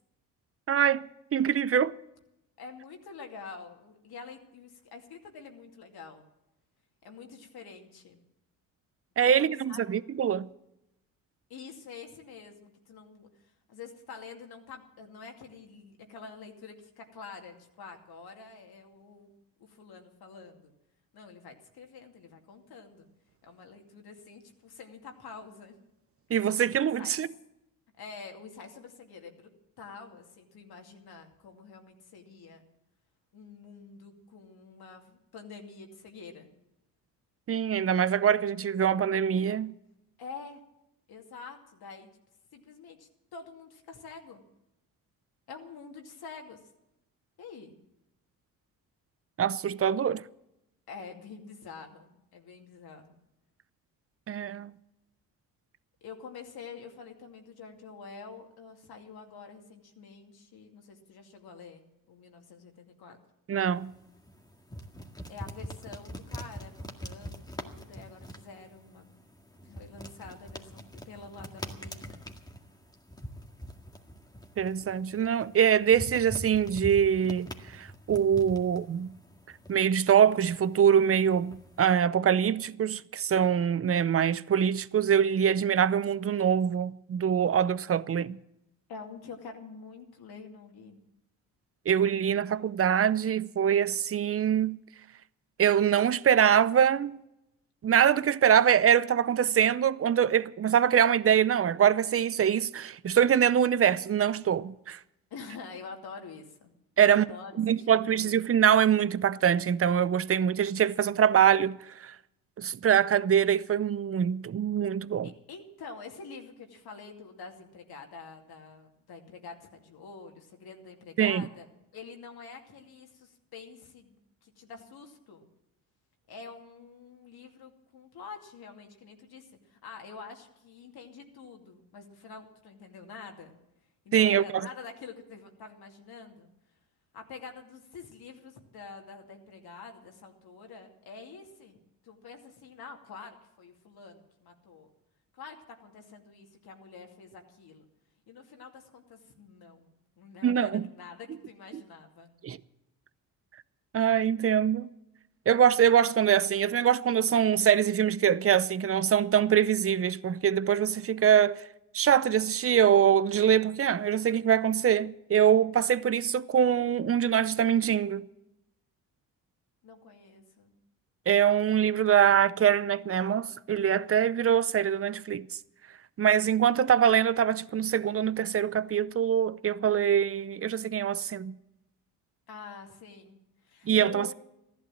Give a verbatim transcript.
Ai, que incrível. É muito legal. E ela, a escrita dele é muito legal. É muito diferente. É ele que não usa Sabe? vírgula? Isso, é esse mesmo, que tu não. Às vezes tu tá lendo e não tá. Não é aquele, aquela leitura que fica clara, tipo, ah, agora é o, o fulano falando. Não, ele vai descrevendo, ele vai contando. É uma leitura assim, tipo, sem muita pausa. E você que O ensaio, lute. é, o ensaio sobre a cegueira é brutal, assim, tu imaginar como realmente seria um mundo com uma pandemia de cegueira. Sim, ainda mais agora que a gente viveu uma pandemia. É, exato. Daí, tipo, simplesmente todo mundo fica cego. É um mundo de cegos. E aí? Assustador. É bem bizarro. É bem bizarro. É, Eu comecei, eu falei também do George Orwell, ah, saiu agora recentemente, não sei se tu já chegou a ler, o mil novecentos e oitenta e quatro. não. É a versão do cara contando tudo, daí agora fizeram uma, foi lançada a versão pela lata polícia. Interessante. Não, é desses assim de o meio distópicos de futuro, meio ah, apocalípticos, que são, né, mais políticos, eu li Admirável Mundo Novo do Aldous Huxley. É um que eu quero muito ler e não li. Eu li na faculdade e foi assim, eu não esperava, nada do que eu esperava era o que estava acontecendo quando eu começava a criar uma ideia, não, agora vai ser isso, é isso. Eu estou entendendo o universo, não estou. Eu adoro isso. Eu Era adoro esse muito plot tipo. twists e o final é muito impactante, então eu gostei muito. A gente teve que fazer um trabalho para a cadeira e foi muito, muito bom. E- então, esse livro que eu te falei do, das empregadas, da, da, da empregada está de olho, o segredo da Sim. empregada, ele não é aquele suspense que te dá susto. É um livro com plot, realmente, que nem tu disse. Ah, eu acho que entendi tudo, mas no final tu não entendeu nada. E não Sim, eu era gosto. nada daquilo que tu estava imaginando. A pegada desses livros da, da, da empregada, dessa autora, é esse. Tu pensa assim, não, claro que foi o fulano que matou. Claro que está acontecendo isso, que a mulher fez aquilo. E no final das contas, não. Não era Não. nada que tu imaginava. Ah, entendo. Eu gosto, eu gosto quando é assim. Eu também gosto quando são séries e filmes que, que é assim, que não são tão previsíveis, porque depois você fica chato de assistir ou de ler, porque ah, eu já sei o que que vai acontecer. Eu passei por isso com Um de Nós Está Mentindo. Não conheço. É um livro da Karen McNamara. Ele até virou série do Netflix. Mas enquanto eu tava lendo, eu tava tipo no segundo ou no terceiro capítulo, eu falei, eu já sei quem é o assassino. Ah, sim. E eu tava assim, Eu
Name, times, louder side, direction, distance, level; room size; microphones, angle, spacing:
voice 1, 0.7-1.1 1.3-1.9 9.2-10.5 26.3-27.3 37.5-39.7 49.4-50.3 54.3-54.7 63.5-63.9 74.6-79.1 79.7-88.4 91.9-94.8 95.6-97.2 97.8-105.0 107.0-107.3 107.6-112.1 112.6-115.3 121.2-121.5 134.1-134.7 150.4-150.9 152.4-152.6 153.9-154.9 155.5-161.6 161.9-168.3 171.3-175.5 176.2-181.6 183.9-184.3, right 9 dB, 35° right, 0.7 m, -24 dB
voice 2, 2.6-6.3 7.0-8.2 9.2-10.1 11.5-13.3 13.7-19.3 19.6-20.7 21.1-23.1 23.4-25.8 27.0-27.1 28.0-29.5 29.8-32.6 33.3-36.5 40.2-40.6 41.1-42.1 42.5-44.4 45.5-46.6 47.4-47.8 50.9-53.1 56.0-63.2 65.3-69.1 69.6-72.3 88.9-91.0 105.3-106.7 107.0-108.3 115.2-121.7 121.9-125.5 126.3-133.5 134.0-136.5 137.1-141.8 142.0-144.9 145.3-147.9 148.3-149.9 150.2-152.3 169.8-170.7 182.5-184.3, left 5 dB, 65° left, 2.6 m, -47 dB
sound 1, 63.6-81.9, equal, 10° left, 1.9 m, -44 dB
14.5 x 11.5 x 7.5 m
supercardioid pair, 60°, 40 cm